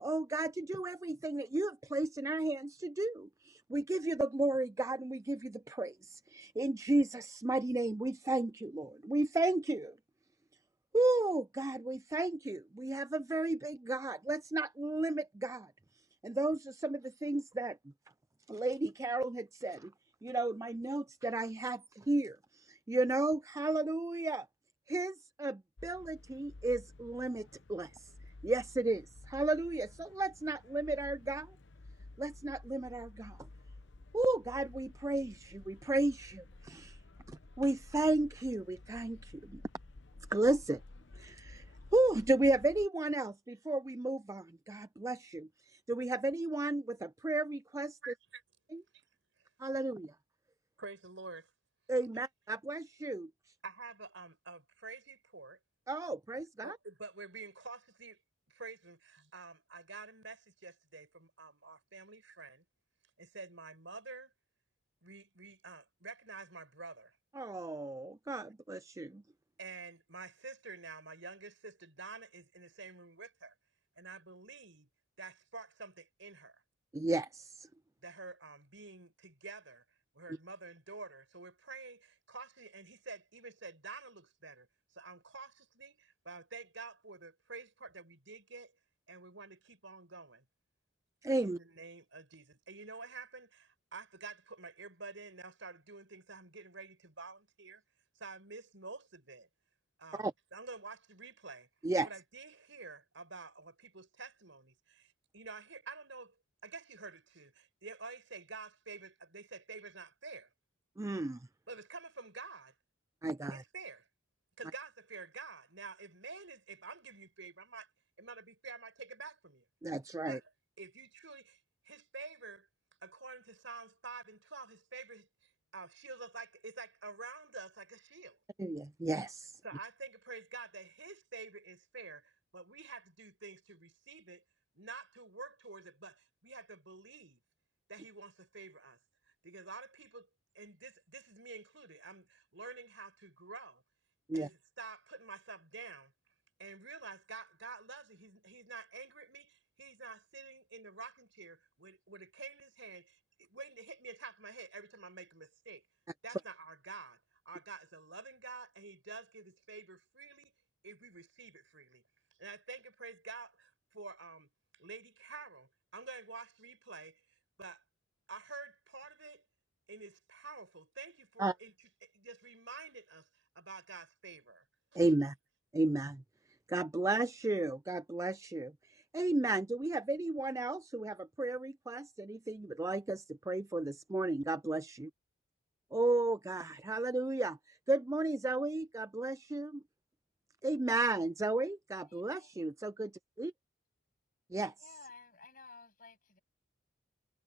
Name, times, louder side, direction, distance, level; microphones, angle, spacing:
voice 1, 0.0-10.0 10.9-15.7 16.2-17.8 18.5-19.9 20.2-24.5 24.9-28.1 28.4-31.5 32.2-33.4 34.1-37.0 37.3-39.6 40.3-40.8 41.1-41.6 41.9-48.0 48.7-48.8 49.6-50.1 51.9-53.3 55.9-56.8 67.4-69.2 76.9-77.7 91.2-91.6 100.2-100.3 101.8-102.1 111.0-111.4 113.2-113.6 119.8-120.4 128.6-129.6 144.3-144.5 171.4-171.5 174.9-175.3 175.7-176.2 176.7-185.1 185.9-189.8 190.6-193.1 193.4-193.5 194.5-194.7, right 2 dB, 15° right, 0.3 m, -33 dB
sound 1, 25.8-42.9, left 2 dB, 65° left, 0.8 m, -54 dB
voice 2, 48.0-48.4 50.8-51.5 53.6-55.6 56.6-58.2 58.5-62.7 63.2-64.3 65.0-67.2 69.6-73.5 74.0-74.9 75.2-76.6 78.0-79.8 80.1-84.7 84.9-88.7 89.1-90.4 91.4-97.8 98.2-99.5 100.0-101.7 102.0-106.3 106.6-110.5 111.7-112.7 113.5-114.1 114.6-117.9 118.2-119.6 120.3-120.4 120.8-121.6 121.8-122.7 123.0-125.3 125.7-128.4 129.6-134.4 134.7-137.4 137.9-139.0 139.4-140.3 140.5-143.8 144.3-146.1 146.6-155.8 156.2-157.2 157.5-160.5 160.8-162.0 162.4-167.2 167.6-167.8 168.3-169.4 169.9-173.3 173.6-174.6, right 4 dB, 75° right, 5.6 m, -49 dB
voice 3, 192.1-192.5 194.8-196.4, left 4 dB, 45° left, 7.8 m, -54 dB
head